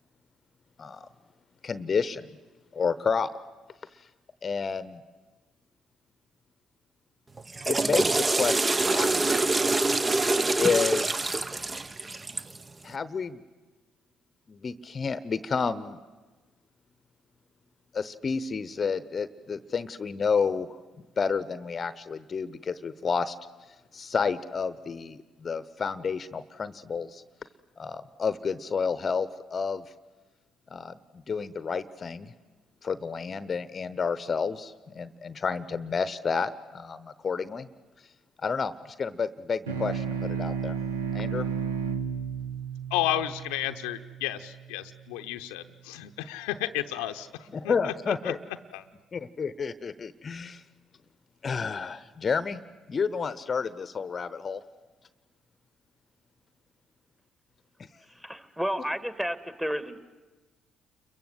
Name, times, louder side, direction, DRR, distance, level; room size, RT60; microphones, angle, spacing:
voice 1, 1.6-2.4 2.7-3.3 4.4-5.0 7.7-9.5 10.6-11.3 12.8-13.4 14.5-16.0 17.9-20.7 21.2-23.3 23.9-27.2 27.8-29.8 30.7-31.0 31.3-32.3 32.8-37.7 38.4-40.8 41.1-41.5 47.5-48.4 49.1-50.6 51.4-52.6 52.9-54.6, left 5 dB, 40° left, 15 dB, 0.8 m, -30 dB
Water / Toilet flush, 7.4-12.6, right 2 dB, 25° right, 0.8 m, -25 dB
sound 1, 39.6-44.5, right 7 dB, 85° right, 1.0 m, -32 dB
voice 2, 42.9-48.3 48.7-48.8, left 13 dB, 75° left, 7 dB, 0.7 m, -32 dB
voice 3, 58.0-60.0, equal, 10° right, 12 dB, 1.8 m, -32 dB
29.0 x 23.0 x 8.0 m, 1.2 s
hypercardioid pair, 45°, 0 cm